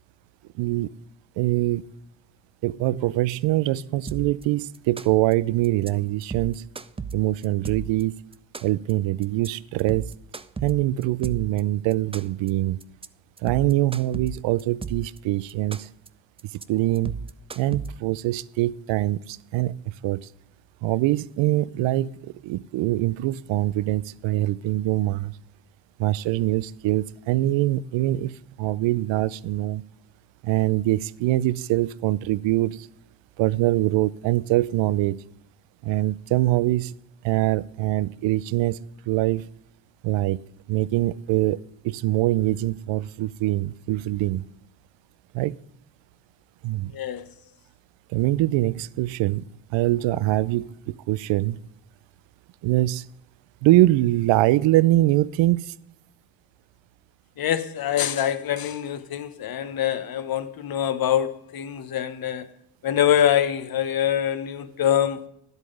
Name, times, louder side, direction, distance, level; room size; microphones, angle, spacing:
voice 1, 0.6-0.9 1.4-1.8 2.6-6.7 7.1-8.2 8.6-10.1 10.6-12.8 13.4-15.9 16.7-17.2 17.6-19.8 20.0-20.2 20.8-25.3 26.0-28.3 28.6-29.8 30.4-32.9 33.4-35.2 35.8-36.9 37.2-38.8 39.1-39.5 40.0-40.4 40.7-41.6 41.8-44.4 45.3-45.5 46.6-46.9 48.1-49.4 49.7-51.6 52.6-53.1 53.6-55.7, right 16 dB, 85° right, 0.6 m, -23 dB
sound 1, 4.1-4.4 4.7-5.3 5.6-5.9 6.2-8.0 8.3-8.9 9.2-9.5 9.8-11.6 11.9-12.5 12.8-13.1 13.4-15.2 15.5-16.1 16.4-16.6 16.9-18.2, right 5 dB, 15° right, 0.4 m, -34 dB
voice 2, 57.4-62.4 62.8-65.2, left 10 dB, 55° left, 1.0 m, -24 dB
11.0 x 8.1 x 5.3 m
cardioid pair, 110°, 43 cm